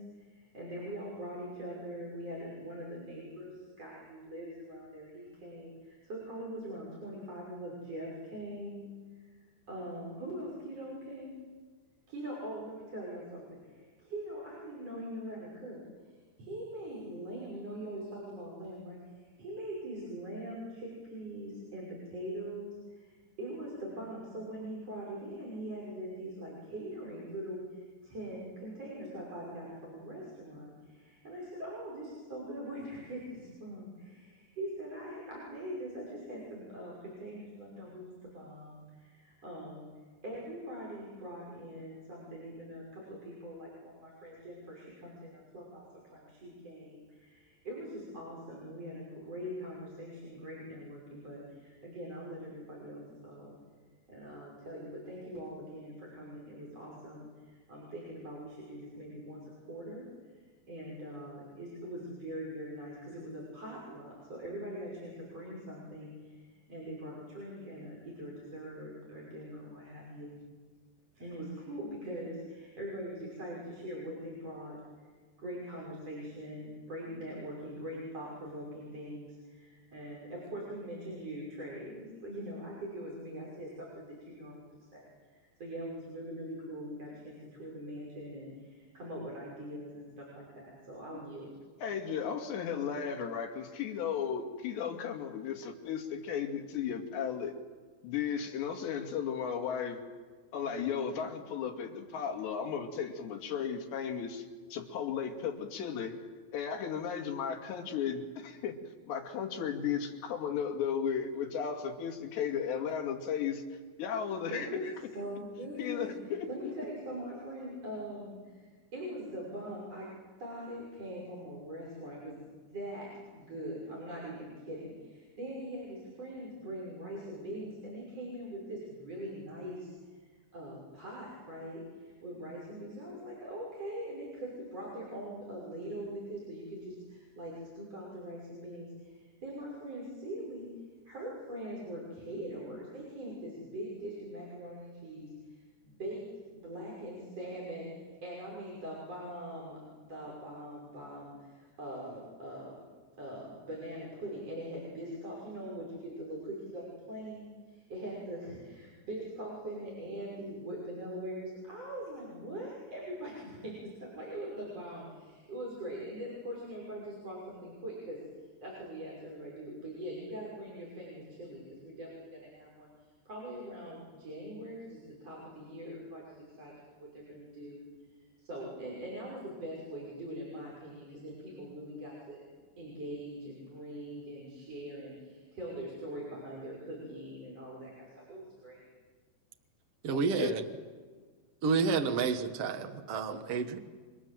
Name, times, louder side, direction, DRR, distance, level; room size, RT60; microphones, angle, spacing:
voice 1, 0.0-8.9 9.1-9.4 9.7-11.3 12.1-15.8 16.4-39.9 40.2-53.6 54.1-60.1 60.3-70.4 71.1-74.8 75.4-85.1 85.6-91.5 114.5-114.9 115.1-116.1 116.5-120.1 120.4-123.1 123.3-129.9 130.2-140.7 141.0-146.3 146.5-152.7 153.2-168.2 168.6-172.9 173.3-177.8 178.4-182.4 182.8-188.8, right 1 dB, 35° right, -4 dB, 6.9 m, -42 dB
voice 2, 91.8-97.6 98.0-100.0 100.5-106.2 106.5-108.8 109.1-113.6 114.0-114.9 115.8-116.5 190.3-190.6, left 7 dB, 70° left, 3 dB, 4.5 m, -35 dB
voice 3, 190.0-190.6 191.6-193.8, right 5 dB, 60° right, 6 dB, 1.6 m, -30 dB
30.0 x 25.0 x 7.8 m, 1.5 s
omnidirectional pair, 5.2 m